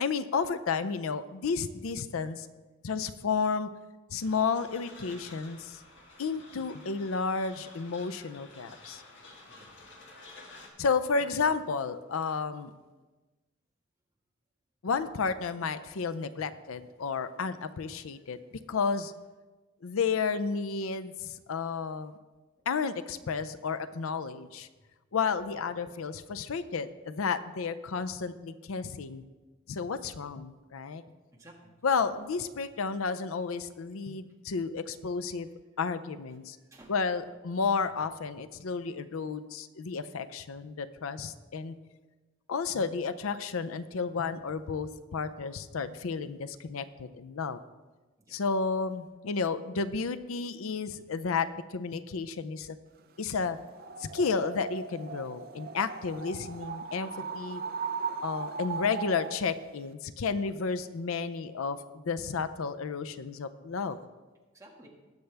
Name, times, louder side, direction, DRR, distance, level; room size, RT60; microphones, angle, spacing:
voice 1, 0.0-2.5 2.8-3.7 4.1-5.8 6.2-9.0 10.8-12.7 14.8-18.4 18.7-19.1 19.8-22.1 22.7-24.7 25.1-29.2 29.7-31.0 31.8-35.5 35.8-36.6 36.9-41.8 42.5-47.6 48.3-52.8 53.2-53.6 54.0-57.6 58.2-64.0, left 5 dB, 85° left, 12 dB, 0.5 m, -32 dB
sound 1, 4.2-10.7, left 2 dB, 60° left, 1.9 m, -51 dB
voice 2, 31.3-31.7 36.5-37.0 48.3-48.4 55.6-55.7 64.5-64.9, right 1 dB, 15° right, -2 dB, 1.7 m, -55 dB
sound 2, 53.7-59.5, right 5 dB, 45° right, 0.6 m, -38 dB
20.0 x 6.8 x 3.4 m, 1.2 s
head